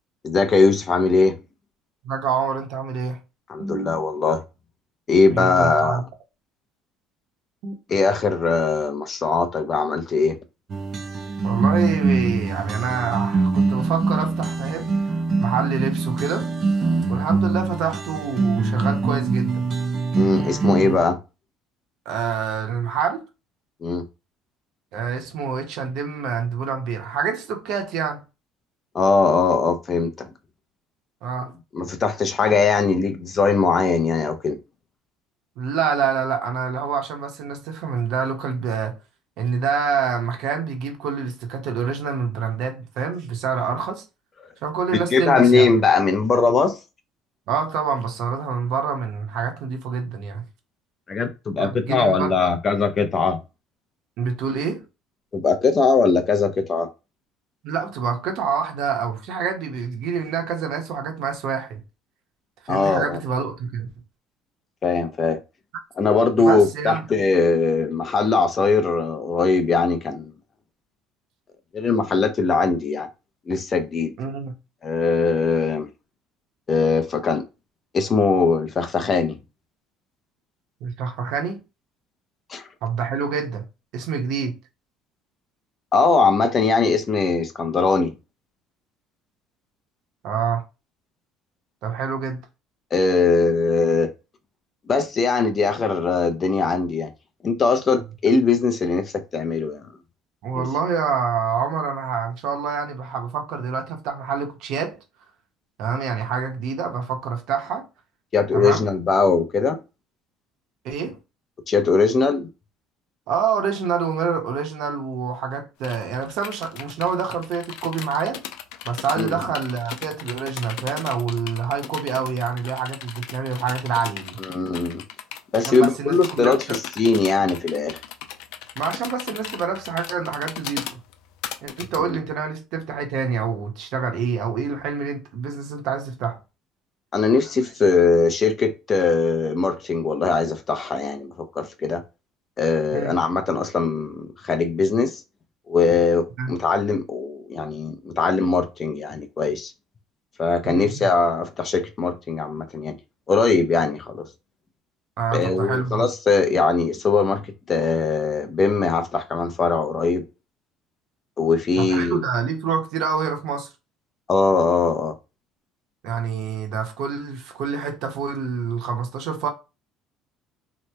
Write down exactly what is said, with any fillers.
ازيك يا يوسف عامل ايه؟ ازيك يا عمر، انت عامل ايه؟ الحمد لله والله. ايه ايه الدنيا؟ بقى؟ ايه اخر آه، مشروعاتك بقى عملت ايه؟ والله يعني انا كنت بفكر افتح، فاهم، محل لبس وكده. والحمد لله فتحته وشغال كويس جدا. مم. اسمه ايه بقى؟ آه المحل مم. آه اسمه اتش اند ام اند بول امبير، حاجات استوكات يعني. اه اه اه فهمتك. اه ما فتحتش حاجة يعني ليك ديزاين معين يعني او كده؟ لا لا لا لا، انا اللي هو عشان بس الناس تفهم ان ده لوكال ب... ان ده مكان بيجيب كل الاستوكات الاوريجينال من البراندات، فاهم، بسعر ارخص عشان كل الناس بتجيبها تلبس منين يعني. بقى، من بره مصر؟ اه طبعا بستوردها من بره، من حاجات نظيفة جدا يعني. حاجات تبقى قطعة بتجيلي بقى. ولا كذا قطعة؟ بتقول ايه؟ تبقى قطعة ولا كذا قطعة؟ لا، بتبقى قطعة واحدة، او في حاجات بي- بتجيلي منها كذا مقاس وحاجات مقاس واحد. اه فاهمني، حاجات اه بتبقى لقطة كده. فاهم فاهم. انا برضو بس فتحت يعني. آه، محل عصاير آه، قريب يعني، كان غير المحلات اللي عندي يعني، لسه جديد. مم. آه، آه، فكان اسمه الفخفخاني. الفخفخاني. طب ده حلو جدا، اسم جديد. اه عامة يعني اسم اسكندراني. اه. طب حلو جدا. آه، بس يعني دي اخر آه، الدنيا عندي يعني. انت اصلا ايه البيزنس اللي نفسك تعمله يعني؟ يوسف. والله يا عمر، انا ه- ان شاء الله يعني بح- بفكر دلوقتي افتح محل كوتشيات. تمام، يعني حاجة جديدة بفكر افتحها. كوتشيات تمام. اوريجينال بقى وكده؟ ايه. كوتشيات اوريجينال. اه، اوريجينال وميرور اوريجينال وحاجات، يعني بس انا مش مش ناوي ادخل فئة الكوبي معايا. بس عايز مم. ادخل فئة الاوريجينال، فاهم، او الهاي كوبي قوي، يعني اللي هي حاجات الفيتنامي والحاجات العالية دي. مم. بس عشان بيبقى بس الناس كله تبقى استيراد في لابسة. الصين يعني في الاخر. ما عشان بس الناس تبقى لابسة حاجة حاجات نضيفة. انت انت قول لي، مم. انت ناوي تفتح ايه تاني او تشتغل ايه، او ايه الحلم اللي انت البيزنس اللي انت عايز تفتحه؟ انا نفسي في شركة آه، ماركتينج والله، عايز افتحها يعني، بفكر في كده. آه، انا مم. عامه اصلا خريج بيزنس ومتعلم، يعني متعلم ماركتنج يعني كويس. فكان نفسي مم. افتح شركه ماركتنج عامه يعني قريب يعني خلاص. اه، آه، طب ده حلو جدا. وخلاص آه، يعني سوبر ماركت آه، بيم هفتح كمان فرع قريب. طب حلو، وفي ده ليه فروع كتير قوي هنا في مصر. اه اه اه يعني ده في كل في كل حتة فوق ال خمستاشر فرع.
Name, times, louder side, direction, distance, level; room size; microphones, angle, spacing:
voice 1, 0.2-1.4 3.5-4.4 5.1-6.0 7.9-10.4 20.2-21.2 23.8-24.0 28.9-30.3 31.7-34.6 44.9-46.8 51.1-53.4 55.3-56.9 62.7-63.2 64.8-65.4 66.0-70.3 71.7-73.1 73.5-74.1 74.8-75.9 76.7-77.4 77.9-79.4 82.5-82.7 85.9-88.1 92.9-94.1 94.9-97.1 97.4-99.9 100.5-100.6 108.3-109.8 111.7-112.5 119.2-119.4 124.4-125.0 125.5-126.6 127.0-128.0 132.1-132.2 137.1-142.0 142.6-145.2 145.7-149.7 150.4-153.0 153.3-154.2 155.3-157.4 157.7-160.2 161.4-162.2 164.3-165.1, left 4 dB, 25° left, 0.5 m, -20 dB
voice 2, 2.0-3.2 3.6-4.0 5.3-6.0 7.6-7.7 11.4-14.9 15.4-16.5 17.1-19.7 22.1-23.2 24.9-28.2 31.2-31.5 35.6-39.0 39.4-44.0 44.6-45.7 47.5-50.4 51.6-52.4 54.2-54.8 57.6-61.8 62.6-63.9 66.4-67.0 74.2-74.5 80.8-81.6 82.8-83.7 83.9-84.6 90.2-90.6 91.8-92.4 100.4-105.0 105.8-107.8 108.5-108.9 110.8-111.2 113.3-118.4 118.8-124.4 125.6-126.8 128.8-131.0 131.6-136.4 142.9-143.1 146.4-146.5 150.6-151.1 155.2-156.1 161.8-163.7 166.0-169.5, right 6 dB, 65° right, 0.7 m, -26 dB
sound 1, 10.7-21.0, right 4 dB, 30° right, 0.5 m, -23 dB
sound 2, 115.8-132.0, left 11 dB, 85° left, 0.4 m, -36 dB
2.9 x 2.1 x 3.3 m
cardioid pair, 155°, 0 cm